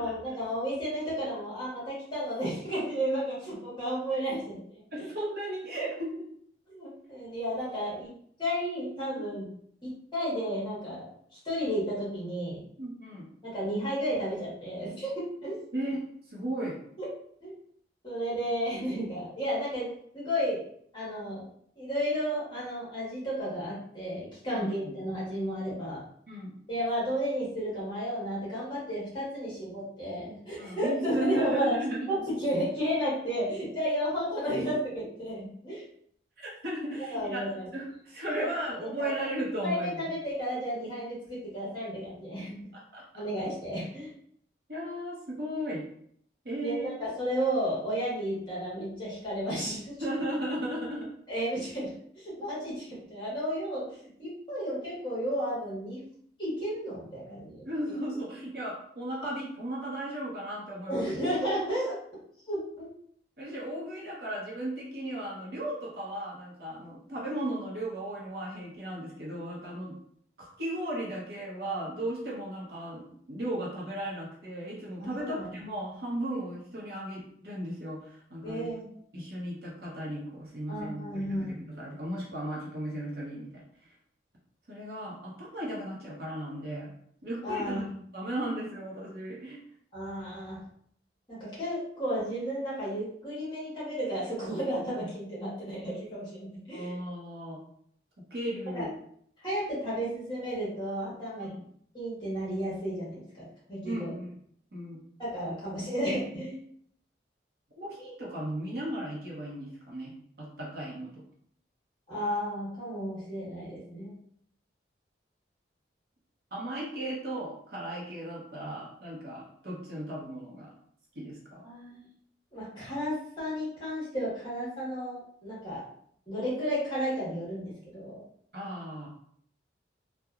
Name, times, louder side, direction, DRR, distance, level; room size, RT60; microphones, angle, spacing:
voice 1, 0.0-5.1 6.7-8.1 8.4-9.5 9.8-11.1 11.3-12.6 13.4-15.6 17.0-17.1 17.4-17.5 18.0-20.6 20.9-21.4 21.8-26.0 26.7-31.7 32.1-35.8 37.1-37.7 38.3-38.5 39.0-39.1 39.6-42.6 43.1-44.1 46.6-50.0 51.3-56.0 56.4-57.6 60.9-61.9 62.5-62.9 75.0-75.5 78.4-78.9 80.7-81.6 87.4-88.0 89.9-90.6 91.3-96.9 98.7-98.9 99.4-101.5 101.9-103.4 103.7-104.1 105.2-106.5 112.1-114.2 121.6-122.0 122.5-125.8 126.3-128.2, equal, 25° left, -8 dB, 1.2 m, -33 dB
voice 2, 4.9-6.3 9.2-9.3 12.8-13.3 15.7-16.0 16.3-16.8 24.5-24.9 26.3-26.5 30.6-32.1 36.4-37.4 37.7-40.0 42.7-43.2 44.7-45.8 46.4-46.9 50.0-51.1 57.6-61.2 63.4-69.9 70.4-78.7 79.1-83.6 84.7-86.9 87.2-87.8 88.1-89.6 96.7-97.6 98.3-98.9 101.4-101.6 103.8-104.3 104.7-105.0 107.8-111.1 116.5-120.7 121.1-121.6 128.5-129.1, right 1 dB, 55° right, -5 dB, 0.8 m, -36 dB
2.8 x 2.2 x 2.4 m, 0.65 s
head